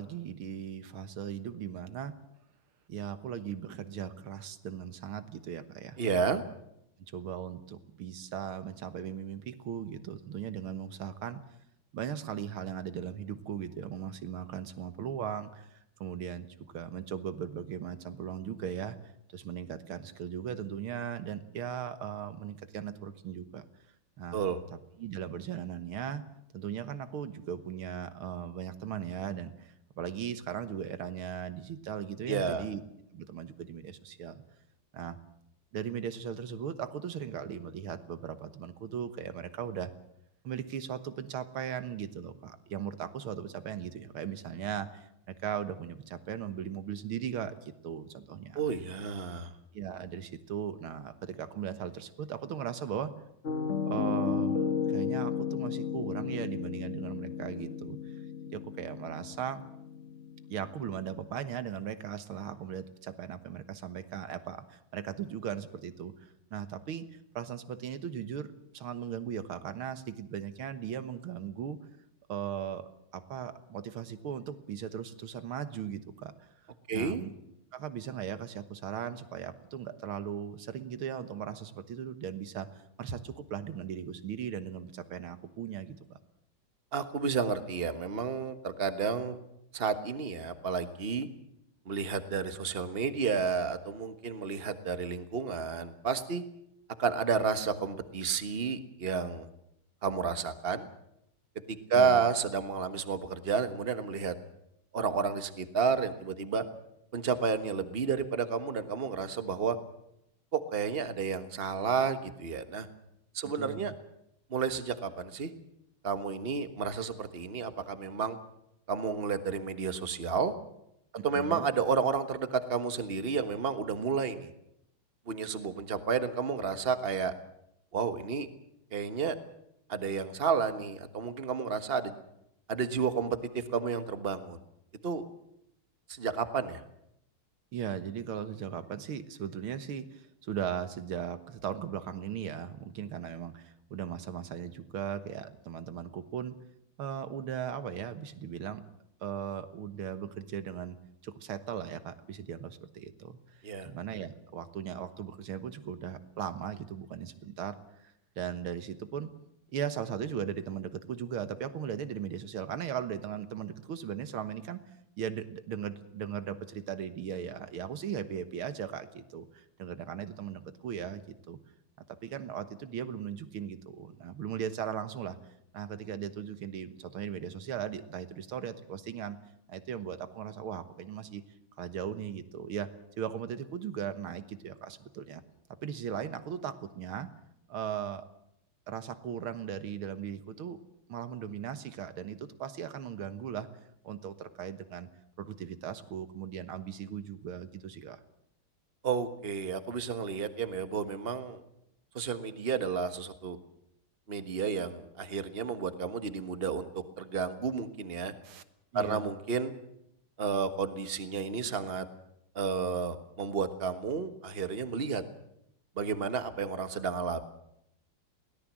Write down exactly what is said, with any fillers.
Lagi di fase hidup di mana, ya aku lagi bekerja keras dengan sangat gitu ya Kak ya. Iya. Mencoba untuk bisa mencapai mimpi-mimpiku gitu. Tentunya dengan mengusahakan banyak sekali hal yang ada dalam hidupku gitu ya. Memaksimalkan semua peluang, kemudian juga mencoba berbagai macam peluang juga ya. Terus meningkatkan skill juga tentunya dan ya eh, meningkatkan networking juga. Nah, Betul. tapi dalam perjalanannya tentunya kan aku juga punya eh, banyak teman ya dan apalagi sekarang juga eranya digital gitu ya. Iya. Jadi berteman juga di media sosial. Nah, dari media sosial tersebut aku tuh sering kali melihat beberapa temanku tuh kayak mereka udah memiliki suatu pencapaian gitu loh Kak. Yang menurut aku suatu pencapaian gitu ya. Kayak misalnya mereka udah punya pencapaian membeli mobil sendiri Kak gitu contohnya. Oh iya. Ya dari situ, nah ketika aku melihat hal tersebut aku tuh ngerasa bahwa eh kayaknya aku tuh masih kurang ya dibandingkan dengan mereka gitu. Jadi aku kayak merasa ya aku belum ada apa-apanya dengan mereka setelah aku melihat pencapaian apa yang mereka sampaikan, eh, apa mereka tunjukkan seperti itu. Nah, tapi perasaan seperti ini tuh jujur sangat mengganggu ya Kak, karena sedikit banyaknya dia mengganggu eh, apa motivasiku untuk bisa terus-terusan maju gitu Kak. Oke. Nah, Kakak bisa nggak ya kasih aku saran supaya aku tuh nggak terlalu sering gitu ya untuk merasa seperti itu dan bisa merasa cukup lah dengan diriku sendiri dan dengan pencapaian yang aku punya gitu Kak. Aku bisa ngerti ya, memang terkadang saat ini ya, apalagi melihat dari sosial media atau mungkin melihat dari lingkungan, pasti akan ada rasa kompetisi yang kamu rasakan Iya, ketika sedang mengalami semua pekerjaan, kemudian Anda melihat orang-orang di sekitar yang tiba-tiba pencapaiannya lebih daripada kamu dan kamu ngerasa bahwa kok kayaknya ada yang salah gitu ya. Nah, sebenarnya betul. mulai sejak kapan sih kamu ini merasa seperti ini? Apakah memang kamu ngelihat dari media sosial atau memang Mhm. ada orang-orang terdekat kamu sendiri yang memang udah mulai nih punya sebuah pencapaian dan kamu ngerasa kayak, wow ini kayaknya ada yang salah nih atau mungkin kamu ngerasa ada ada jiwa kompetitif kamu yang terbangun. Itu sejak kapan ya? Iya, jadi kalau sejak kapan sih, sebetulnya sih sudah sejak setahun ke belakang ini ya. Mungkin karena memang udah masa-masanya juga kayak teman-temanku pun eh, udah apa ya, bisa dibilang eh, udah bekerja dengan cukup settle lah ya Kak, bisa dianggap seperti itu. Iya. Dimana ya waktunya, waktu bekerjanya pun juga udah lama gitu, bukannya sebentar. Dan dari situ pun, ya salah satunya juga dari teman dekatku juga, tapi aku ngelihatnya dari media sosial. Karena ya kalau dari teman teman dekatku sebenarnya selama ini kan ya de denger denger dapat cerita dari dia ya, ya aku sih happy-happy aja Kak gitu, dengernya karena itu teman dekatku ya gitu. Nah tapi kan waktu itu dia belum nunjukin gitu, nah belum melihat secara langsung lah. Nah ketika dia tunjukin di contohnya di media sosial ya, di entah itu di story atau di postingan, nah itu yang buat aku ngerasa, wah aku kayaknya masih kalah jauh nih gitu. Ya jiwa kompetitifku juga naik gitu ya Kak sebetulnya. Tapi di sisi lain aku tuh takutnya, eee, rasa kurang dari dalam diriku tuh malah mendominasi Kak, dan itu tuh pasti akan mengganggu lah untuk terkait dengan produktivitasku, kemudian ambisiku juga gitu sih, Kak. Oke, aku bisa ngelihat ya me bahwa memang sosial media adalah sesuatu media yang akhirnya membuat kamu jadi mudah untuk terganggu mungkin ya, karena Iya, mungkin, eee, kondisinya ini sangat, eee, membuat kamu akhirnya melihat bagaimana apa yang orang sedang alami.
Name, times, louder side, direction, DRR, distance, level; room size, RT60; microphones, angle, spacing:
voice 1, 0.0-2.1 2.9-6.0 7.1-11.4 11.9-16.5 16.7-23.7 24.2-24.4 24.7-26.2 26.5-32.8 33.1-34.4 34.9-35.2 35.7-39.9 40.4-48.7 49.7-53.1 53.9-58.2 58.5-59.6 60.5-67.1 67.4-71.8 72.3-76.3 76.9-77.3 77.7-86.2 101.9-102.2 113.4-113.9 121.2-121.7 137.7-146.5 147.0-148.8 149.2-151.0 151.2-159.3 159.7-164.8 165.2-171.6 172.1-175.4 175.7-179.4 179.7-181.4 181.8-182.9 183.2-185.4 185.8-187.3 187.7-188.3 188.9-190.8 191.1-193.7 194.0-195.1 195.4-198.2 208.4-208.6 208.9-209.3, right 9 dB, 80° right, 12 dB, 2.1 m, -38 dB
voice 2, 6.0-6.4 24.3-24.6 32.3-32.6 48.5-49.5 76.9-77.2 86.9-89.4 89.7-91.3 91.8-96.4 97.0-99.5 100.0-100.9 101.7-104.4 104.9-106.6 107.1-109.8 110.5-112.9 113.3-113.9 114.5-115.5 116.0-118.4 118.9-120.5 121.2-124.5 125.3-127.3 127.9-128.5 128.9-129.4 129.9-132.1 132.7-134.6 135.0-135.2 136.1-136.8 153.6-153.9 199.0-201.6 202.1-203.6 204.3-208.3 208.9-209.7 210.4-212.0 212.5-215.2 216.0-217.5, right 6 dB, 30° right, 11 dB, 1.4 m, -31 dB
Piano, 53.4-61.3, left 7 dB, 40° left, 1.5 m, -34 dB
22.5 x 17.5 x 7.5 m, 0.77 s
omnidirectional pair, 2.3 m